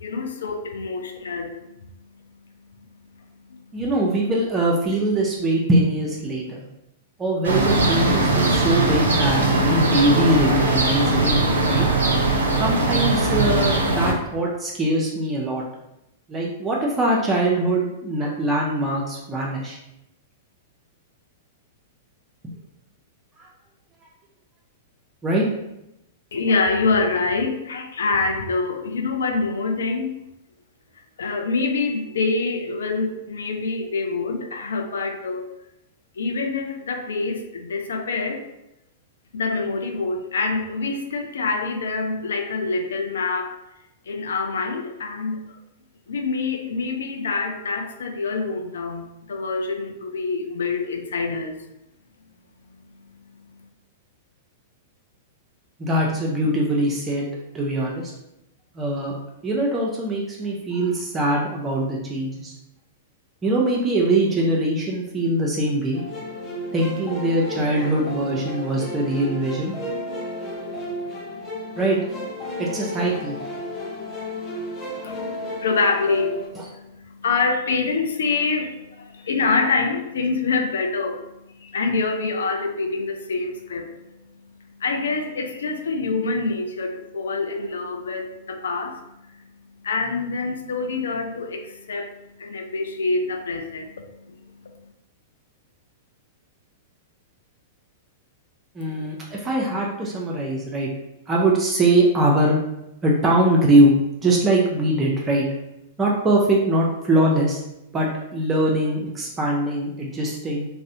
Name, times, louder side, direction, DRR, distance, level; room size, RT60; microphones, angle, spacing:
voice 1, 0.0-1.6 3.5-3.6 26.3-30.1 31.2-35.5 36.2-38.4 39.3-43.6 44.1-45.4 46.1-51.6 75.0-81.2 81.5-84.0 84.8-89.4 89.8-94.6 98.8-99.1, left 4 dB, 75° left, 4 dB, 0.3 m, -26 dB
voice 2, 3.7-6.6 7.2-11.9 12.6-15.6 16.3-19.8 22.4-22.5 23.4-23.5 25.2-25.5 55.8-58.1 58.8-59.2 59.4-62.5 63.4-66.0 66.7-69.8 71.8-72.0 72.6-73.4 98.7-100.9 101.3-102.6 103.0-105.4 106.0-107.6 107.9-110.7, right 1 dB, 20° right, -3 dB, 0.4 m, -22 dB
sound 1, 7.4-14.1, right 2 dB, 85° right, 0.4 m, -20 dB
sound 2, 65.9-76.5, left 1 dB, 30° left, 0.6 m, -33 dB
2.4 x 2.0 x 2.6 m, 0.87 s
hypercardioid pair, 105°, 0 cm